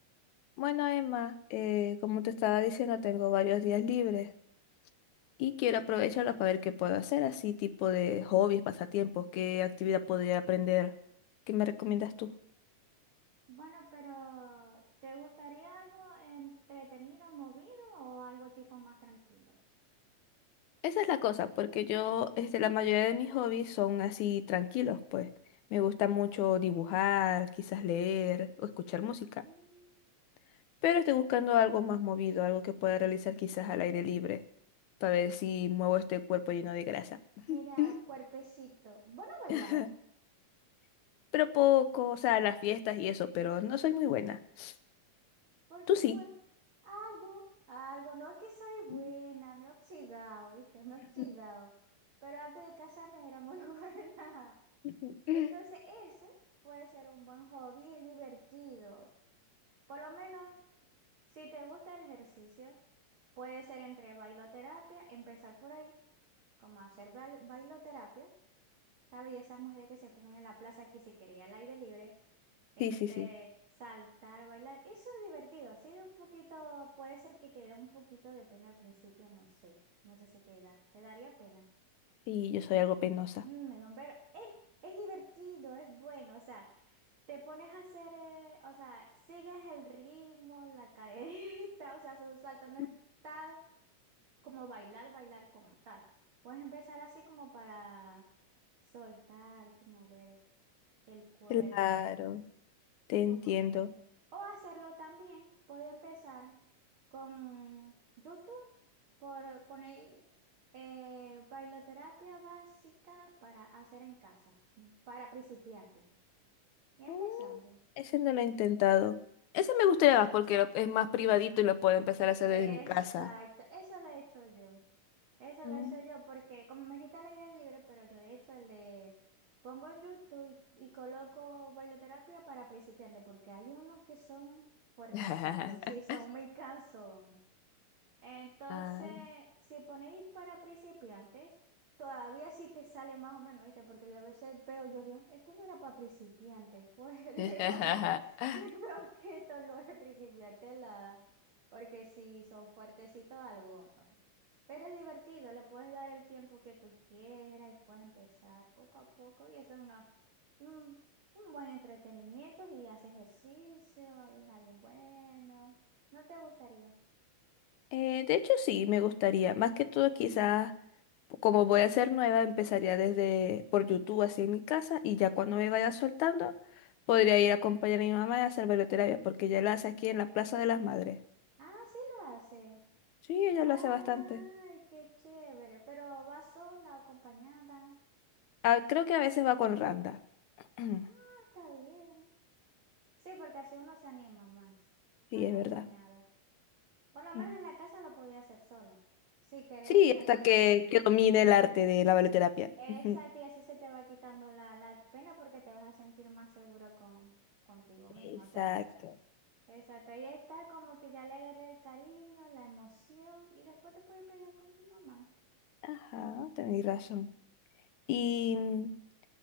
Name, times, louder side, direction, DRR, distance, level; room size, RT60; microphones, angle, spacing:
voice 1, 0.6-4.3 5.4-10.9 11.5-12.3 20.8-25.3 25.7-29.3 30.8-34.4 35.0-37.2 37.5-38.0 39.5-39.9 41.3-44.7 45.9-46.2 48.9-49.0 54.8-55.5 72.8-73.3 82.3-83.4 101.5-102.4 103.1-103.9 117.1-117.6 118.0-119.2 119.5-123.3 125.7-126.0 135.1-135.8 136.1-136.2 138.7-139.1 147.4-148.6 167.9-170.7 171.4-176.5 177.1-181.2 183.3-184.4 188.6-190.2 190.8-191.1 195.3-195.8 197.4-197.5 199.9-203.2 208.2-209.1 215.8-217.3 218.1-218.9, left 11 dB, 70° left, 10 dB, 2.1 m, -30 dB
voice 2, 13.5-19.5 29.4-30.0 37.5-39.8 45.7-46.3 46.8-51.7 52.2-54.6 55.3-56.4 56.6-59.1 59.9-60.6 61.3-62.7 63.4-65.9 66.6-68.3 69.1-72.1 72.8-73.5 73.8-79.8 80.0-81.6 83.4-84.6 84.8-87.0 87.3-92.9 93.2-93.6 94.4-96.1 96.4-98.2 98.9-100.4 101.1-102.0 103.2-104.1 104.3-106.5 107.1-108.7 109.2-110.3 110.7-116.0 117.0-117.8 122.4-124.8 125.4-129.1 129.6-134.7 135.0-137.4 138.2-141.5 142.0-151.2 151.7-154.2 154.7-160.1 160.6-161.0 161.3-165.8 166.1-166.9 181.6-182.9 183.6-187.9 191.1-192.3 193.2-194.8 195.3-196.2 197.1-199.0 199.5-201.0 202.8-207.3 207.7-208.7 209.7-215.3, right 3 dB, 45° right, 0 dB, 2.5 m, -49 dB
17.0 x 9.2 x 7.5 m, 0.72 s
omnidirectional pair, 3.8 m